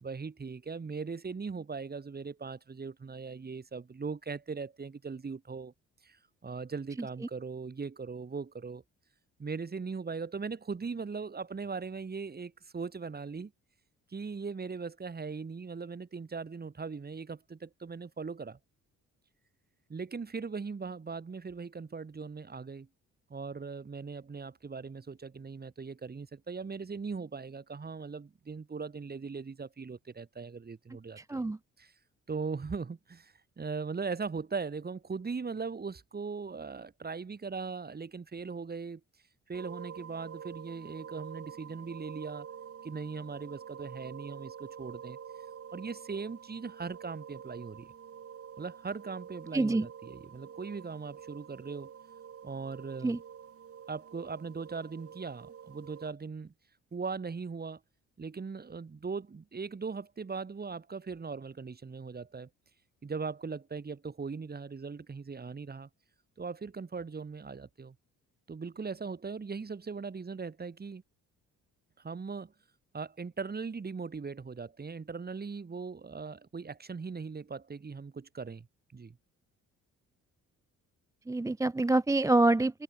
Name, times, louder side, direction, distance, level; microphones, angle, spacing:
voice 1, 0.0-5.7 6.0-8.8 9.4-13.5 14.1-18.6 19.9-22.9 23.3-31.5 31.8-31.9 32.3-39.0 39.5-42.5 42.8-45.2 45.7-47.9 48.6-51.9 52.4-53.2 53.9-56.5 56.9-57.8 58.2-62.5 63.0-65.9 66.4-67.9 68.5-71.0 72.0-72.5 72.9-79.2, right 5 dB, 30° right, 4.5 m, -39 dB
voice 2, 31.2-31.6 49.5-49.9 53.0-53.2 81.3-82.8, right 2 dB, 10° right, 0.6 m, -26 dB
sound 1, 39.5-56.1, right 8 dB, 50° right, 2.5 m, -48 dB
cardioid pair, 90°, 30 cm